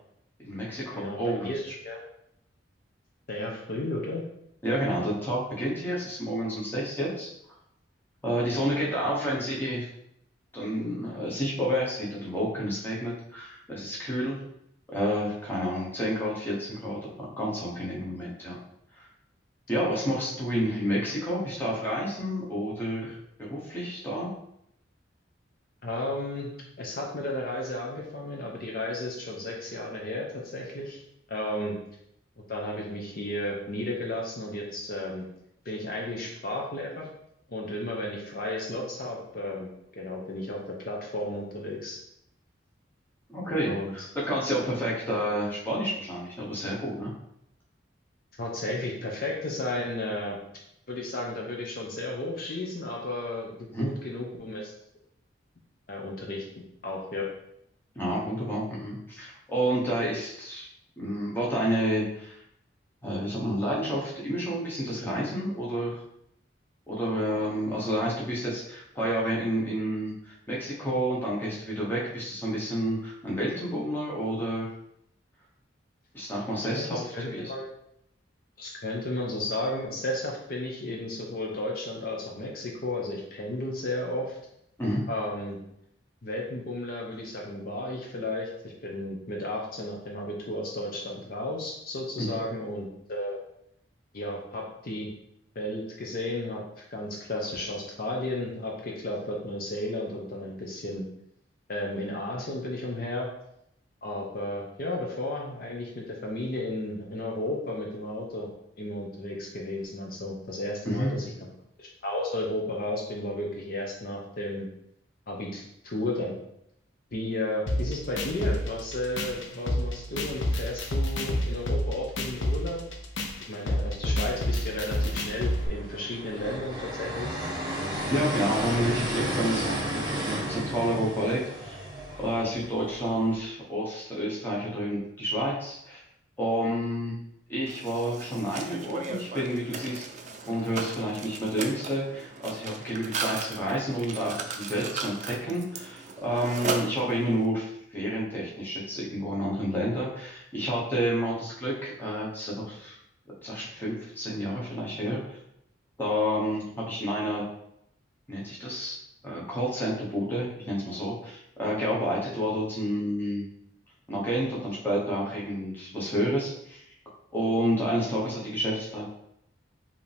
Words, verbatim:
In Mexiko. Oh, hier ist es ja sehr früh, oder? Ja, genau. Der Tag beginnt hier. Es ist morgens um sechs jetzt. Äh, die Sonne geht auf, wenn sie dann äh, sichtbar wäre. Es sind dann Wolken, es regnet, es ist kühl. Äh, keine Ahnung, zehn Grad, vierzehn Grad, aber ganz angenehm im Moment, ja. Ja, was machst du in, in Mexiko? Bist du auf Reisen oder beruflich da? Ähm, es hat mit einer Reise angefangen, aber die Reise ist schon sechs Jahre her tatsächlich. Ähm, und dann habe ich mich hier niedergelassen und jetzt ähm, bin ich eigentlich Sprachlehrer. Und immer wenn ich freie Slots habe, ähm, genau, bin ich auf der Plattform unterwegs. Okay, und da kannst du ja auch perfekt äh, Spanisch wahrscheinlich, aber sehr gut, ne? Tatsächlich, perfekte sein, äh, würde ich sagen, da würde ich schon sehr hoch schießen, aber gut mhm. genug, um es äh, unterrichten, auch, ja. Ja, wunderbar. Mhm. Und da äh, ist, mh, war deine äh, wie sagt man, Leidenschaft immer schon ein bisschen das Reisen, oder, oder ähm, also heißt, du bist jetzt ein paar Jahre in, in Mexiko und dann gehst du wieder weg, bist du so ein bisschen ein Weltenbummler oder bist du auch mal sesshaft? Das könnte man so sagen. Sesshaft bin ich in sowohl Deutschland als auch Mexiko, also ich pendel sehr oft. Mhm. Ähm, Weltenbummler würde ich sagen, war ich vielleicht. Ich bin mit achtzehn nach dem Abitur aus Deutschland raus, sozusagen, mhm. und äh, ja, habe die Welt gesehen, habe ganz klassisch Australien abgeklappert, Neuseeland und dann ein bisschen ähm, in Asien bin ich umher. Aber ja, davor eigentlich mit der Familie in, in Europa mit dem Auto immer unterwegs gewesen. Also das erste Mal, dass ich aus Europa raus bin, war wirklich erst nach dem Abitur dann. Wie äh, ist es bei dir? Was, äh, was machst du und fährst du in Europa oft in den Urlaub? Ich meine, aus der Schweiz bist du ja relativ schnell in verschiedenen Ländern tatsächlich. Ja, genau, wenn ich in Zentraleuropa lebe. Äh, Süddeutschland, Ostösterreich oder in die Schweiz. Um, ich war schon eingezogen. Ich bin, wie du siehst und hörst, vielleicht nicht mehr der Jüngste. Also ich habe genügend Zeit zu reisen und auch die Welt zu entdecken. Ähm, ich habe immer nur ferientechnisch jetzt irgendwo in anderen Ländern. Ich hatte mal das Glück, äh, das ist noch fünfzehn Jahre vielleicht her, da ähm, habe ich in einer, wie nennt sich das, äh, Callcenter-Bude, ich nenne es mal so, äh, gearbeitet, war dort ein, ein Agent und dann später auch irgendwas Höheres. Und eines Tages hat die Geschäftsleitung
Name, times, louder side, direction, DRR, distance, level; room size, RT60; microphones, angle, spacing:
voice 1, 0.4-1.7 4.6-7.3 8.2-9.9 10.5-14.4 14.9-18.6 18.9-19.1 19.7-24.3 43.3-47.1 53.7-53.9 57.9-60.7 61.0-62.4 63.0-66.0 66.9-74.7 76.1-77.0 77.3-77.5 84.8-85.1 92.2-92.3 110.8-111.2 128.1-131.8 132.2-136.0 136.4-137.2 137.5-140.0 140.5-153.0 153.4-155.4 156.0-157.4 158.3-158.9 159.2-163.4 164.1-166.8 167.3-169.1, equal, 10° left, -5 dB, 1.1 m, -30 dB
voice 2, 1.0-1.6 1.8-2.0 3.3-4.2 25.8-26.5 26.8-31.0 31.3-31.7 32.5-35.3 35.6-37.1 37.5-39.7 39.9-42.0 43.7-43.9 48.4-50.4 50.9-53.5 53.8-54.7 55.9-57.3 76.8-77.7 78.6-84.4 85.1-85.6 86.2-93.4 94.1-95.1 95.5-101.0 101.7-103.3 104.0-108.5 108.8-111.5 111.8-114.7 115.3-116.4 117.1-122.8 123.5-127.3, left 1 dB, 50° left, -1 dB, 0.8 m, -33 dB
sound 1, 117.7-125.7, left 1 dB, 90° left, 0.6 m, -30 dB
sound 2, 124.7-133.4, right 1 dB, 25° right, 1.1 m, -34 dB
Mechanisms, 137.7-147.4, right 4 dB, 40° right, 0.5 m, -36 dB
4.8 x 2.9 x 3.4 m, 0.75 s
head